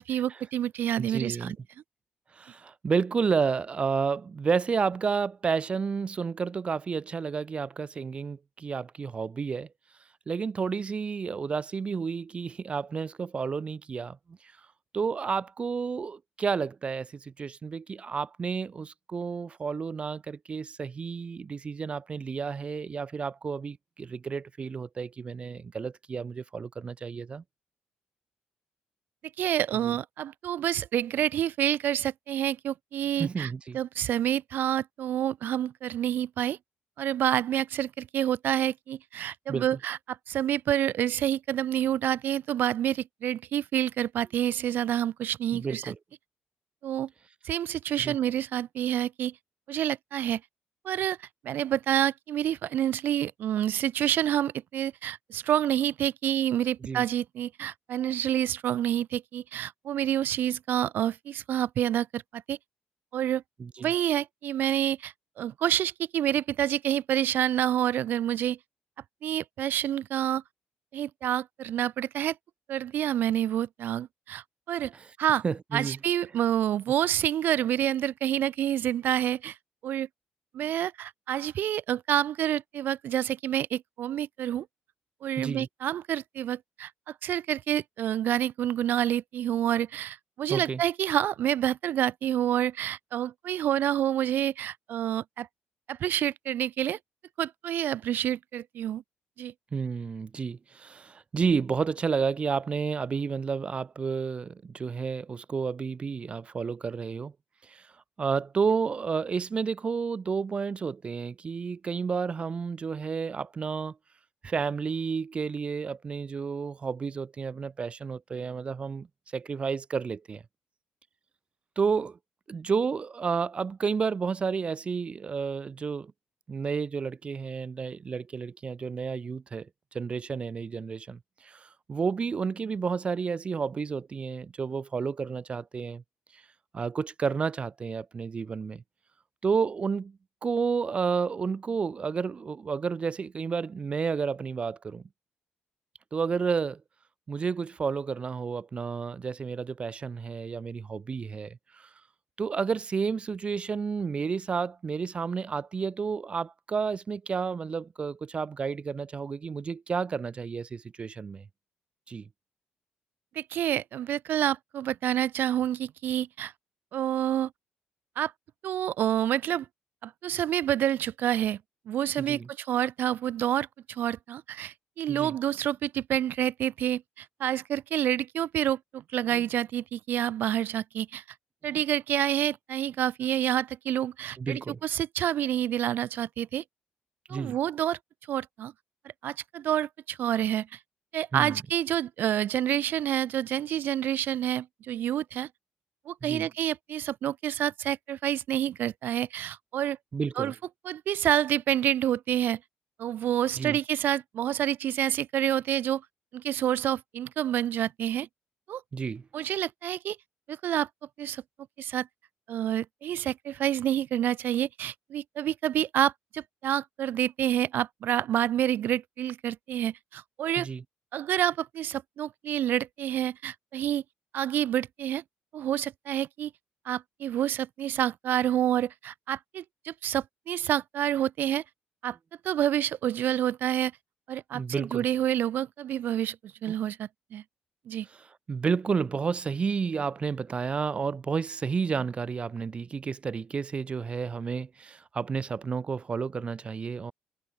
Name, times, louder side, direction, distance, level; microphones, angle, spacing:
voice 1, 0.0-1.6 29.4-36.6 37.0-45.9 46.8-47.1 47.4-49.3 49.7-50.4 50.8-51.2 51.4-62.6 63.1-63.4 63.8-68.6 69.2-70.4 70.9-72.4 72.7-74.9 75.2-75.4 75.7-79.6 79.8-80.1 80.5-84.6 85.2-86.9 87.2-95.5 95.9-97.0 97.4-99.0 99.4-99.5 163.3-166.5 166.9-167.5 168.2-168.3 168.6-169.7 170.0-171.6 171.9-181.2 181.6-186.6 187.3-188.0 188.3-188.7 189.2-190.8 191.1-195.5 196.1-200.0 200.4-200.5 200.8-202.6 203.0-206.0 206.3-208.3 208.7-208.8 209.3-210.2 210.5-210.9 211.2-211.4 211.8-212.1 212.5-220.7 221.1-224.0 224.3-225.2 225.5-226.5 226.8-231.6 232.0-232.2 232.4-233.9 234.3-236.4 236.6-237.4 237.9-238.1, right 11 dB, 70° right, 1.5 m, -28 dB
voice 2, 1.0-1.5 2.3-9.7 10.3-14.4 14.9-27.4 29.8-30.0 33.2-33.8 39.5-39.7 45.5-46.0 48.0-48.2 56.8-57.0 63.6-63.9 74.9-75.1 75.4-76.0 85.4-85.7 90.5-90.8 99.7-107.3 107.6-107.9 108.2-113.9 114.4-119.1 119.3-120.4 121.8-122.2 122.5-126.1 126.5-129.7 129.9-136.0 136.7-138.8 139.4-145.1 146.1-146.8 147.3-151.9 152.4-161.4 162.1-162.3 172.2-172.5 175.1-175.3 179.3-179.4 181.7-181.8 184.4-184.8 187.3-187.6 191.3-191.6 196.2-196.5 200.1-200.5 203.6-203.8 208.9-209.2 220.6-220.8 234.5-235.0 236.7-236.8 238.5-247.1, right 5 dB, 35° right, 3.3 m, -31 dB
cardioid pair, 130°, 3 cm